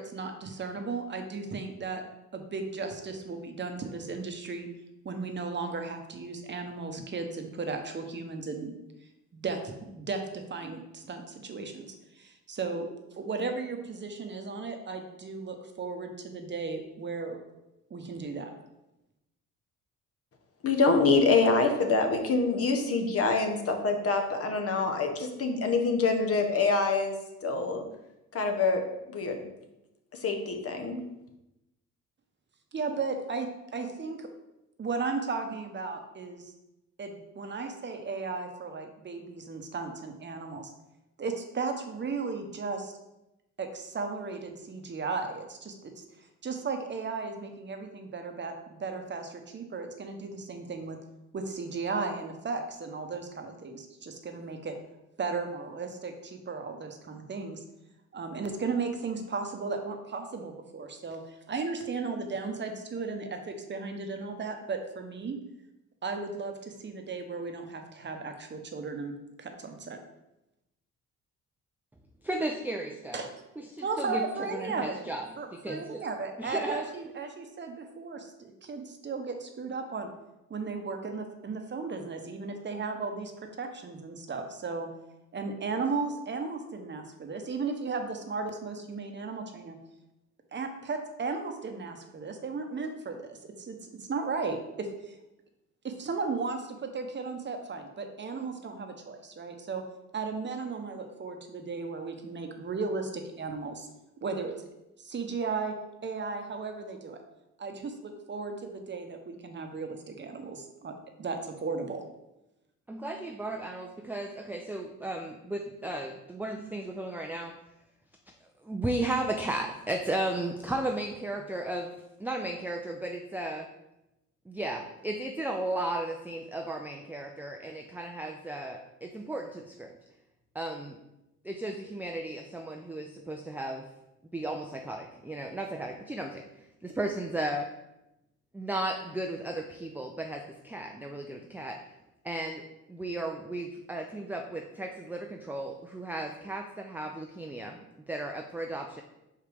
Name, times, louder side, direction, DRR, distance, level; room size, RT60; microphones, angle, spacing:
voice 1, 0.0-2.0 2.3-4.7 5.0-8.7 9.3-12.9 13.2-17.4 17.9-18.5 32.7-34.3 34.8-36.5 37.0-40.7 41.2-42.9 43.6-51.0 51.3-54.7 55.2-57.6 58.1-61.2 61.5-65.4 66.0-70.0 73.1-73.3 73.8-75.0 75.4-80.1 80.5-83.3 83.6-84.9 85.3-89.8 90.5-95.1 95.8-99.8 100.1-103.9 104.2-104.5 105.0-105.7 106.0-107.2 107.6-112.0, right 4 dB, 35° right, 5 dB, 0.9 m, -35 dB
voice 2, 20.6-27.1 27.4-27.8 28.3-28.8 29.1-29.4 30.2-31.0, left 4 dB, 50° left, 4 dB, 1.1 m, -25 dB
voice 3, 72.2-73.2 73.7-76.0 76.4-76.8 112.9-117.5 118.6-123.7 124.5-129.9 130.5-131.0 131.4-133.9 134.3-136.4 136.8-137.7 138.5-141.8 142.2-142.6 142.9-149.0, right 1 dB, 5° right, 3 dB, 0.4 m, -35 dB
5.7 x 4.9 x 3.4 m, 0.92 s
cardioid pair, 90°, 30 cm